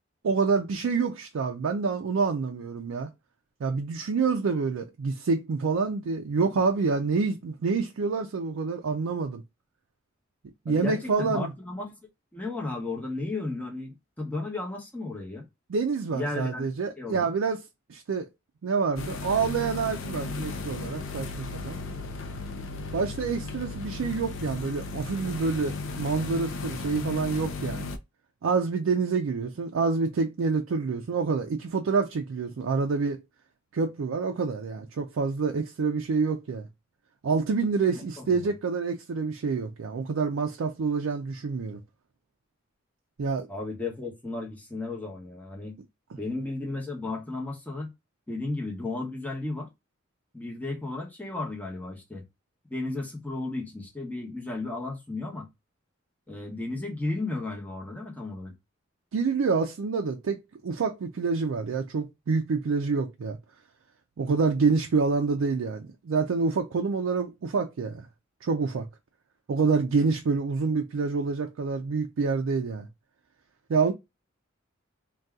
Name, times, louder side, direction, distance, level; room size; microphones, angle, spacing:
voice 1, 0.2-3.1 3.6-9.4 10.7-11.5 15.7-17.6 17.9-18.3 18.6-21.8 22.9-27.9 28.4-33.2 33.7-36.7 37.2-41.8 43.2-43.5 59.1-63.4 64.2-68.1 68.4-68.8 69.5-72.9 73.7-73.9, right 4 dB, 90° right, 0.4 m, -27 dB
voice 2, 10.7-11.9 12.3-15.4 16.1-17.3 37.9-38.5 43.5-45.7 46.2-47.9 48.3-49.7 50.3-52.2 52.7-55.5 56.3-58.5, left 2 dB, 10° left, 0.9 m, -34 dB
sound 1, 19.0-28.0, left 3 dB, 75° left, 0.4 m, -35 dB
2.6 x 2.3 x 3.4 m
head